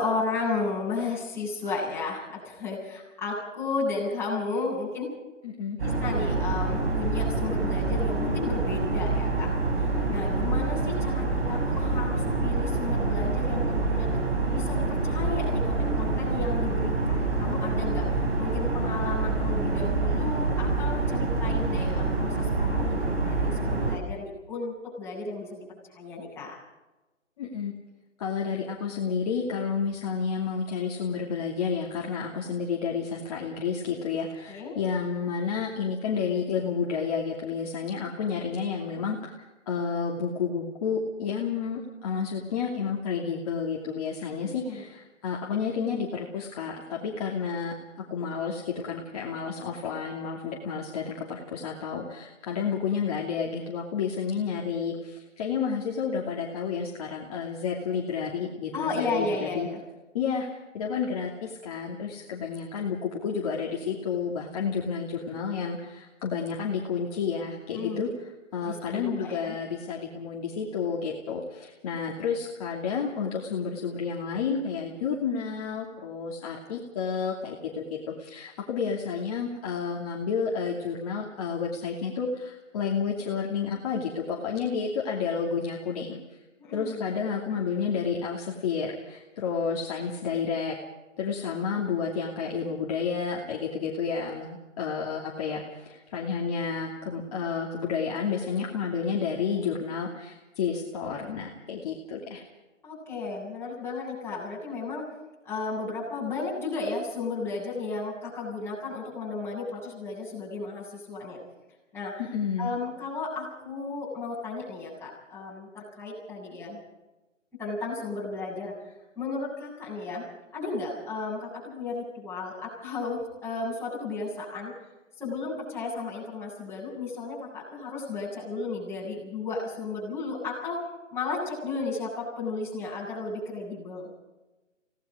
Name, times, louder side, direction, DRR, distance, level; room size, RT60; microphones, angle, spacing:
voice 1, 0.0-5.1 5.8-9.5 9.8-14.2 14.5-26.6 34.5-34.8 44.4-44.8 58.7-59.8 67.7-68.0 68.6-69.5 86.6-87.0 102.8-105.1 105.4-111.4 111.9-112.2 112.6-116.8 117.6-118.7 119.2-120.2 120.5-124.7 125.2-130.8 131.1-134.1, left 3 dB, 5° left, -6 dB, 7.8 m, -34 dB
voice 2, 5.4-5.8 27.4-27.7 28.2-39.3 39.7-47.7 48.1-59.7 60.1-60.5 60.7-68.1 68.5-86.4 86.7-90.7 91.2-102.4 112.2-112.7, left 6 dB, 30° left, -2 dB, 2.8 m, -30 dB
sound 1, 5.8-24.0, right 3 dB, 55° right, 7.7 m, -26 dB
28.5 x 18.5 x 5.1 m, 1.1 s
figure-of-eight pair, 150°, 38 cm